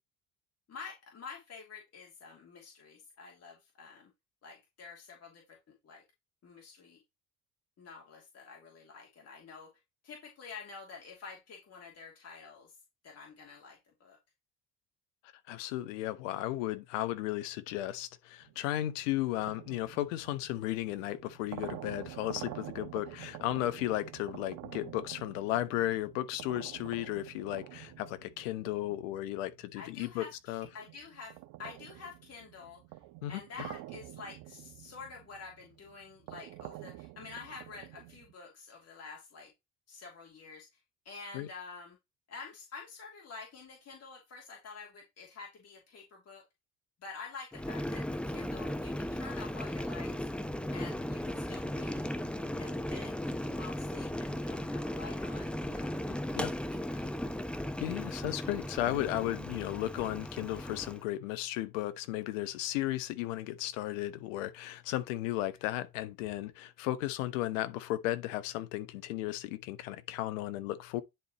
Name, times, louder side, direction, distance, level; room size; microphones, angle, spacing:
voice 1, 0.7-4.1 4.4-6.0 6.4-7.0 7.8-9.7 10.0-12.7 13.0-14.2 23.1-23.4 29.8-32.8 33.3-39.5 39.9-40.7 41.0-42.0 42.3-46.4 47.0-50.1 50.7-52.1 52.6-56.0 56.7-57.2 58.2-58.3, left 5 dB, 35° left, 2.7 m, -48 dB
voice 2, 15.5-30.7 33.2-33.4 41.3-41.5 56.4-56.5 57.8-71.0, left 14 dB, 60° left, 1.0 m, -35 dB
sound 1, 18.4-30.1 30.6-38.3, right 16 dB, 50° right, 0.9 m, -48 dB
Boiling, 47.5-61.0, left 1 dB, 5° left, 0.8 m, -36 dB
10.0 x 4.3 x 2.9 m
figure-of-eight pair, 55°, 43 cm